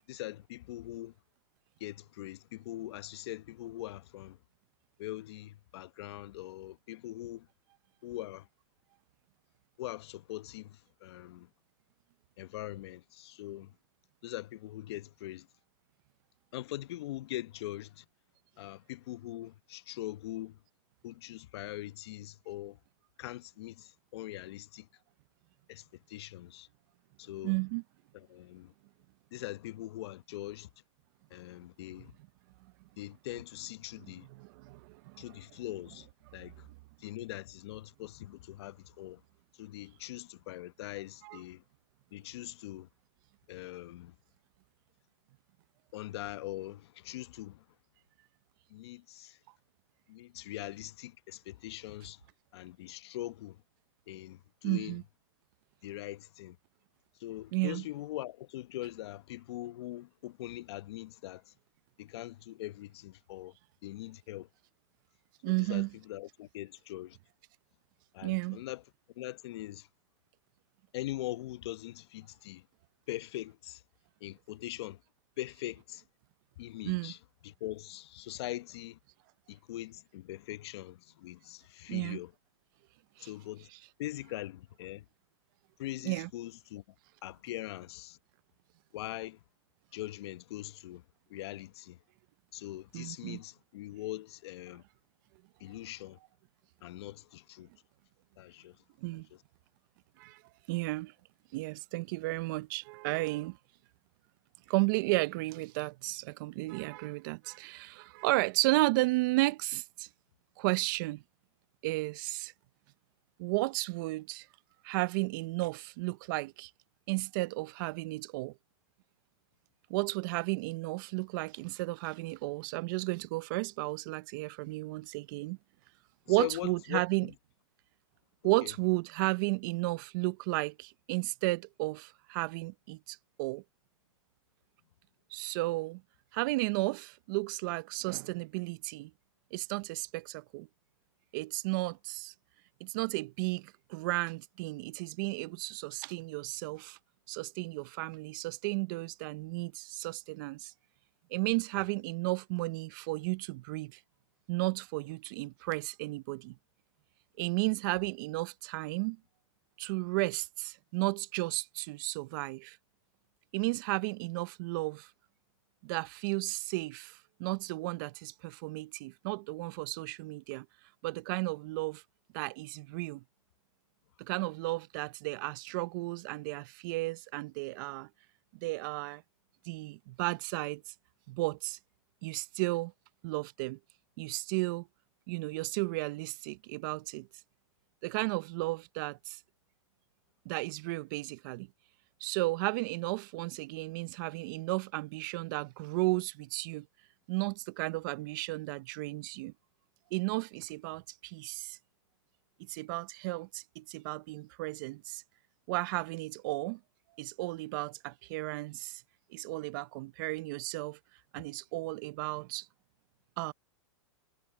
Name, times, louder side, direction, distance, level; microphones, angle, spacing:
voice 1, 0.1-1.1 1.8-4.4 5.0-7.5 8.0-8.5 9.8-11.5 12.4-13.7 14.2-15.5 16.5-18.0 18.6-20.6 21.0-22.8 23.2-24.9 25.7-26.7 27.2-27.5 28.1-28.7 29.3-30.7 31.3-32.1 33.0-34.3 35.2-36.7 37.0-39.2 39.5-41.6 42.1-42.9 43.5-44.2 45.9-47.6 48.7-49.4 50.1-52.2 52.5-53.6 54.1-55.0 55.8-56.6 57.2-61.5 62.0-63.5 63.8-64.5 65.5-67.2 68.1-68.8 69.1-69.9 70.9-72.7 73.1-73.8 74.2-75.0 75.4-76.0 76.6-77.2 77.4-79.0 79.5-82.3 83.2-83.7 84.0-85.1 85.8-86.8 87.2-88.2 88.9-89.4 89.9-91.0 91.3-92.0 92.5-94.8 95.6-96.2 96.8-97.7 98.4-98.8 99.1-99.4 126.3-127.3 128.6-128.7 151.7-151.9, left 15 dB, 55° left, 0.9 m, -42 dB
voice 2, 27.4-27.8 34.4-35.2 41.2-41.4 54.6-55.0 57.5-57.8 65.4-65.9 68.2-68.6 76.8-77.1 81.9-82.2 83.2-83.3 86.0-86.3 92.9-93.4 99.0-99.3 100.2-100.4 100.7-101.1 101.5-103.6 104.7-110.1 110.6-111.2 111.8-112.5 113.4-114.5 114.8-116.7 117.1-118.5 119.9-125.6 126.3-127.3 128.4-133.6 135.3-136.0 136.3-139.1 139.5-140.7 141.3-142.3 142.8-147.0 147.3-150.7 151.3-154.0 154.5-156.6 157.4-159.2 159.8-162.8 163.5-165.1 165.8-170.7 171.0-172.0 172.3-173.2 174.2-178.1 178.6-179.2 179.6-180.9 181.3-181.8 182.2-182.9 183.2-183.8 184.2-184.9 185.3-187.3 188.0-189.4 190.5-191.7 192.2-196.9 197.3-199.5 200.1-201.8 202.7-205.2 205.7-206.8 207.2-209.0 209.3-211.0 211.3-212.7 213.4-213.5, right 22 dB, 40° right, 0.5 m, -33 dB
hypercardioid pair, 145°, 16 cm